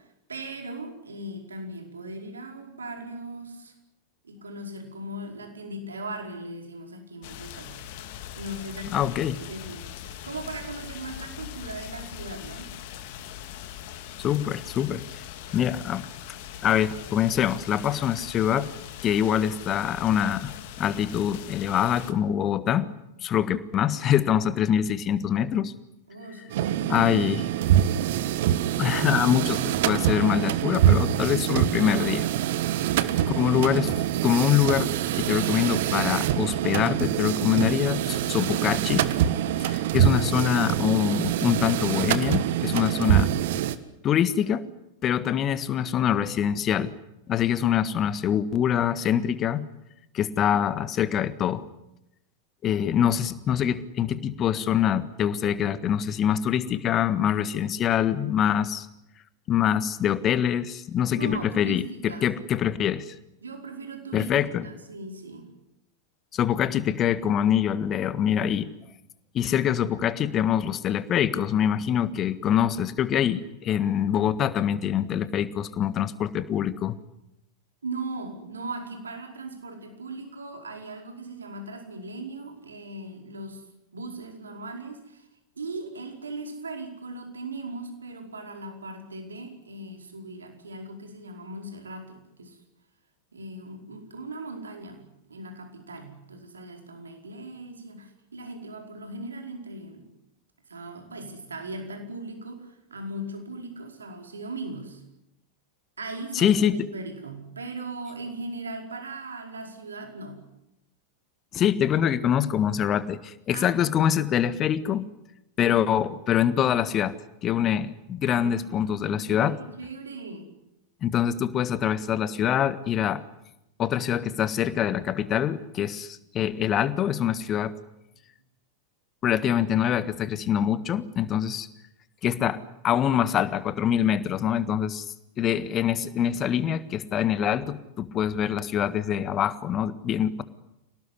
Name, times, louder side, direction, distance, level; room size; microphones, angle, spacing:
voice 1, 0.0-3.8 4.2-7.9 8.4-12.8 26.1-26.7 61.1-62.3 63.4-64.4 64.6-65.6 77.8-83.7 83.9-85.3 85.5-92.6 93.3-100.1 100.7-105.0 106.0-110.5 113.5-114.0 115.7-115.8 118.3-120.5, right 2 dB, 75° right, 4.9 m, -38 dB
sound 1, 7.2-22.1, left 11 dB, 50° left, 2.1 m, -41 dB
voice 2, 8.9-9.4 14.2-15.3 15.5-16.0 16.6-18.7 19.0-20.5 20.8-22.9 23.2-25.7 26.9-27.5 28.8-32.3 33.4-33.9 34.2-39.1 39.6-43.3 44.0-44.6 45.0-46.9 47.3-49.7 50.1-51.7 52.6-58.9 59.5-63.1 64.1-64.6 66.3-68.7 69.3-77.0 106.3-106.7 111.5-115.1 115.6-117.2 117.4-119.5 121.0-123.2 123.8-127.7 129.2-131.7 132.2-135.0 135.4-140.4, left 9 dB, 30° left, 1.6 m, -24 dB
sound 2, 26.5-43.8, right 11 dB, 55° right, 1.5 m, -25 dB
28.0 x 18.5 x 10.0 m
figure-of-eight pair, 90°, 0 cm